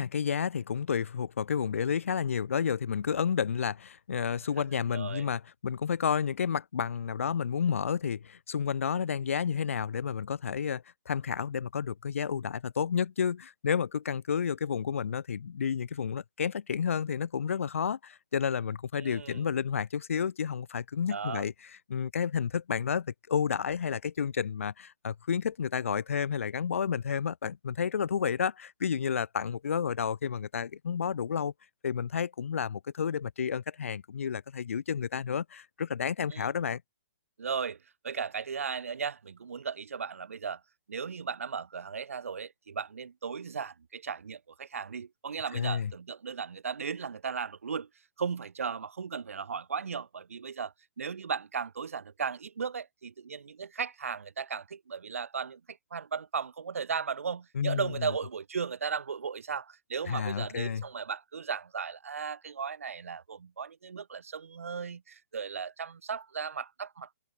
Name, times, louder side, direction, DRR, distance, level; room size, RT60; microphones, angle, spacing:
voice 1, 0.0-21.5 21.9-31.5 31.8-36.8 45.5-45.9 57.5-57.9 60.1-60.8, left 7 dB, 65° left, 4.8 m, -31 dB
voice 2, 4.9-5.3 19.0-19.5 21.1-21.4 36.3-36.5 37.4-37.8 38.0-40.6 40.9-47.9 48.2-67.2, right 6 dB, 70° right, 4.4 m, -36 dB
open air
figure-of-eight pair, 130°, 8 cm